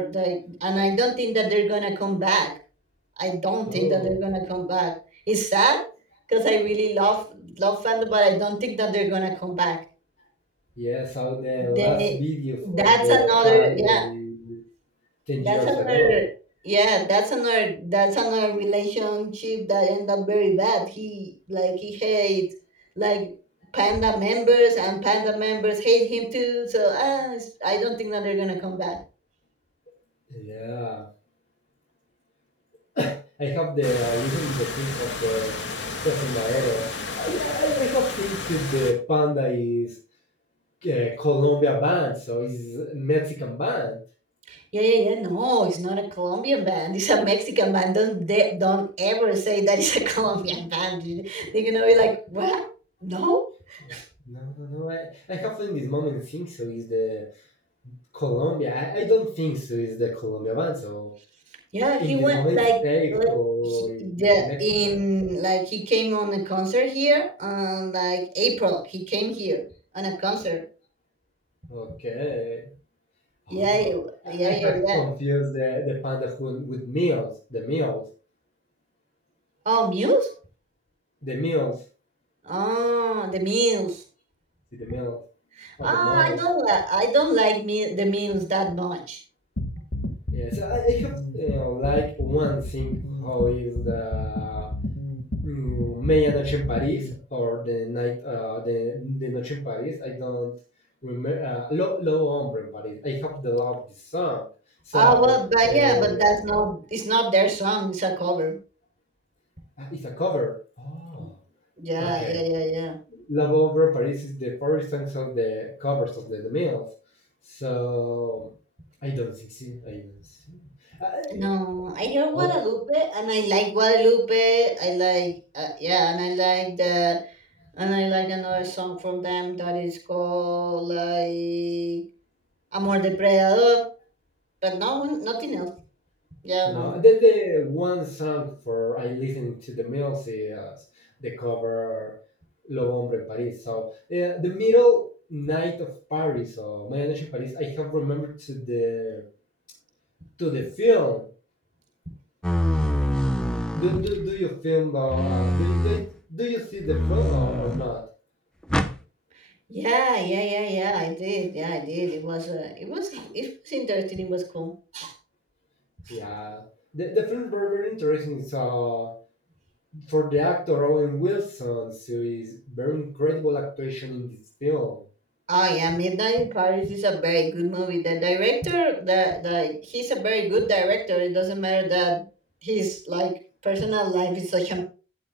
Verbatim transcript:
Like, and I don't think that they're gonna come back. I don't think that they're Oh, gonna come back. It's sad because I really love love fandom, but I don't think that they're gonna come back. yeah. So the last They video for that's the another car yeah. is ten That's years another ago. yeah. That's another that's another relationship that ended up very bad. He like he hates like Panda members, and Panda members hate him too. So uh, I don't think that they're gonna come back. Yeah, I have the I listen to the thing of the Stephen Maero. I, I, I have think that the Panda is uh, Colombia band, so it's Mexican band. Yeah, yeah, yeah. No, it's not a Colombian band. It's a Mexican band. Don't they, don't ever say that it's a Colombian band. They're gonna be like, what? No. No, no, no. I, I have in this moment think so. Is the Colombia? I, I don't think so. Is the Colombia band? So Yeah, he in this went moment, like fake like or he, the Mexican. in like he came on a concert here on like April. He came here on a concert. Okay. Yeah, yeah, Oh, I yeah, I yeah. have yeah. confused the, the panda food with meals. The meals. Oh, Muse? The meals. Oh, the Muse. See the meals. Or the Ah, I malls. don't like I don't like me the Muse that much. Yes, I, I have you know, like one thing how is the mm, Medianoche in Paris or the night uh, the the Noche in Paris. I don't remember uh, Lo Lo Hombre in Paris. I have the love the song. Ah, well, So but yeah, but uh, that's not it's not their song. It's a cover. it's a cover. Oh, Yeah, yeah, okay. yeah, yeah. Love Over Paris is the first songs of the covers of the, the Mills. So I don't think so. I don't see. I, No, I hear oh, Guadalupe, and I like Guadalupe. I like, uh, yeah, and I like the, and I like another song from them that is called like Amor Depredador, but no, nothing else. Yeah, no, no. the, the one song for I listen to the Mills is the cover Lo Hombre Paris. So yeah, the middle night of Paris or My Noche in Paris, I have remembered to the to the film. Do, do, do you film uh, do, you- do, you- do you see the film or, or not? Yeah, yeah, yeah, yeah. I did. Yeah, I did. It was, uh, it was, it was interesting. It was cool. Yeah, the, the film very very interesting. So for the actor Owen Wilson, so is very incredible actuation in this film. Oh yeah, Midnight in Paris is a very good movie. The director, the the he's a very good director. It doesn't matter that his like personal life is such a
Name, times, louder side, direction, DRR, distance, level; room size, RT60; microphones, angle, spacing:
voice 1, 0.0-2.5 3.2-4.9 5.3-5.8 6.3-9.8 11.6-12.1 12.6-14.0 15.4-16.2 16.6-22.5 23.0-23.3 23.7-29.0 44.5-52.6 53.0-54.0 61.7-62.8 63.1-63.3 63.7-69.6 69.9-70.6 73.5-75.0 79.6-80.3 82.4-84.0 85.6-89.2 104.9-108.6 111.2-111.3 111.8-113.0 121.3-127.2 127.8-132.0 132.7-133.8 134.6-135.7 136.4-136.9 159.7-165.1 166.1-166.2 175.5-182.2 182.6-183.3 183.6-184.8, right 2 dB, 40° right, 4 dB, 4.6 m, -23 dB
voice 2, 3.7-4.2 10.8-14.6 15.3-16.2 30.3-31.0 32.9-36.9 37.2-39.9 40.8-44.0 54.3-57.2 58.1-61.1 62.0-64.9 71.7-72.7 73.5-73.9 74.2-78.0 81.2-81.8 84.7-85.2 85.8-86.4 90.3-94.7 95.4-100.5 101.0-104.5 104.9-105.4 105.6-106.3 109.8-111.3 112.0-112.4 113.1-116.9 117.5-118.5 119.0-120.1 120.5-120.7 121.0-121.5 122.2-122.6 136.6-140.7 141.2-142.1 142.6-145.0 145.3-149.2 150.4-151.2 153.7-158.0 166.1-166.6 166.9-169.1 169.9-175.0, left 1 dB, 45° left, -6 dB, 4.8 m, -26 dB
sound 1, 33.8-38.9, left 4 dB, 70° left, 2.4 m, -32 dB
sound 2, 89.6-97.1, left 1 dB, 90° left, 2.0 m, -29 dB
sound 3, 152.4-154.4 155.1-156.1 156.9-157.9 158.7-159.0, equal, 5° left, 0.9 m, -24 dB
14.5 x 12.0 x 2.4 m, 0.33 s
head